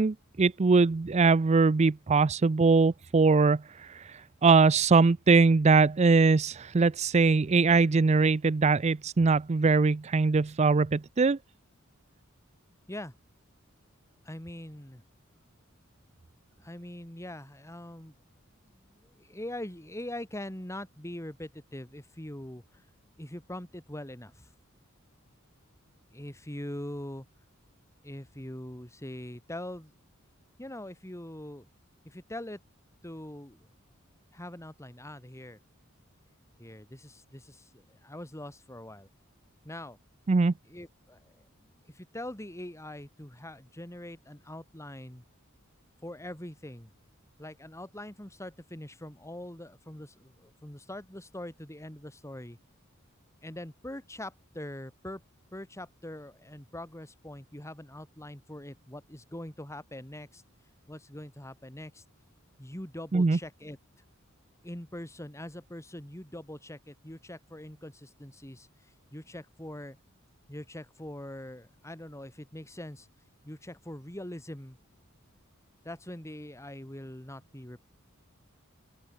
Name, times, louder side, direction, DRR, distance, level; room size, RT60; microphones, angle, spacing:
voice 1, 0.0-11.4 40.3-40.5 63.1-63.4, right 4 dB, 35° right, 0.5 m, -22 dB
voice 2, 14.2-15.0 16.6-18.1 18.6-22.8 23.2-24.5 26.1-27.3 28.0-29.9 30.6-31.7 32.0-32.6 33.0-33.7 34.3-35.6 36.6-39.1 39.6-40.0 40.6-45.2 46.0-46.9 47.4-52.6 53.4-55.2 55.5-60.4 60.9-62.0 62.6-63.8 64.6-68.7 69.1-70.0 70.5-73.1 73.4-74.8 75.8-77.8, left 1 dB, 15° left, 3.0 m, -43 dB
open air
head